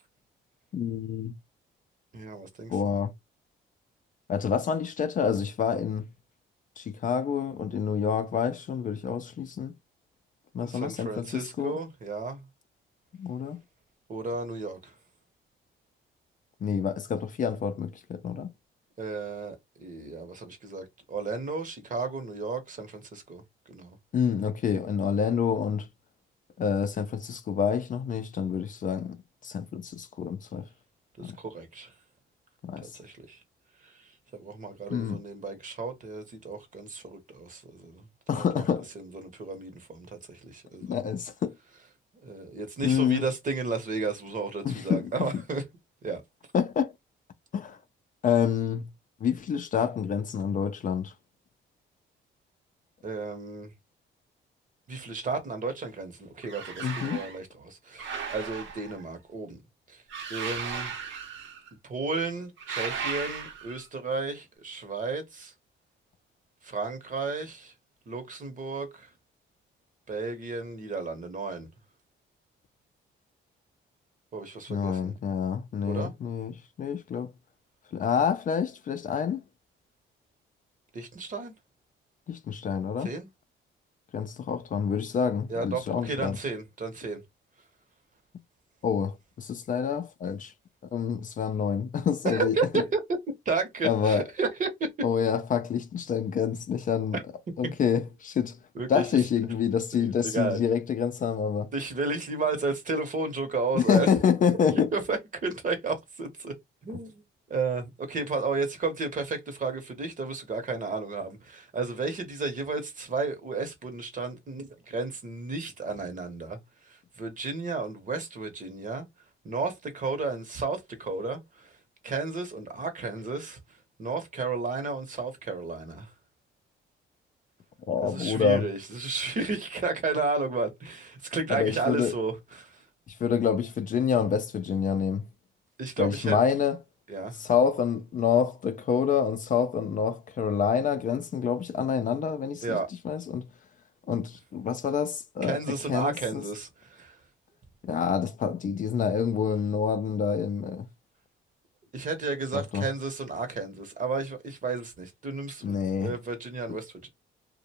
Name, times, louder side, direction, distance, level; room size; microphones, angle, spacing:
voice 1, 0.7-1.4 2.7-3.1 4.3-6.1 6.8-9.7 10.5-11.8 13.2-13.6 16.6-18.5 24.1-25.9 26.6-30.7 31.2-31.4 32.6-33.0 34.9-35.2 38.3-38.9 40.8-41.6 42.8-43.3 44.6-45.4 46.5-46.9 47.5-47.8 48.2-48.9 49.2-51.1 56.8-57.2 74.7-77.3 77.9-79.4 82.3-83.1 84.1-86.4 88.8-90.5 90.9-92.8 93.8-94.2 95.0-97.2 97.6-98.6 98.9-101.7 103.7-104.9 127.9-128.7 131.5-132.1 133.1-135.3 136.0-136.8 137.4-142.8 143.0-143.5 144.1-146.4 147.8-150.9 152.5-152.9 155.6-156.2, left 7 dB, 40° left, 0.4 m, -27 dB
voice 2, 2.1-3.0 10.6-12.5 14.1-14.9 19.0-24.0 31.2-31.9 32.9-33.4 33.8-38.1 38.3-38.6 38.9-41.0 42.1-45.6 46.0-46.2 53.0-53.7 54.9-59.6 59.9-60.0 60.3-60.9 61.8-65.5 66.6-67.7 68.1-69.1 70.1-71.7 74.3-75.1 75.8-76.1 80.9-81.5 83.0-83.3 85.5-87.2 92.2-93.0 93.4-94.9 97.1-97.2 98.7-99.0 100.0-100.6 101.7-104.1 104.7-106.5 106.8-107.2 107.5-119.1 119.4-121.8 122.0-126.1 128.0-132.9 135.8-136.4 137.1-137.4 142.6-142.9 145.4-147.2 151.9-157.1, right 3 dB, 40° right, 0.9 m, -33 dB
sound 1, 56.4-57.4 58.0-59.0 60.1-61.7 62.6-63.8, right 6 dB, 70° right, 0.8 m, -36 dB
2.5 x 2.1 x 2.8 m
cardioid pair, 90°, 20 cm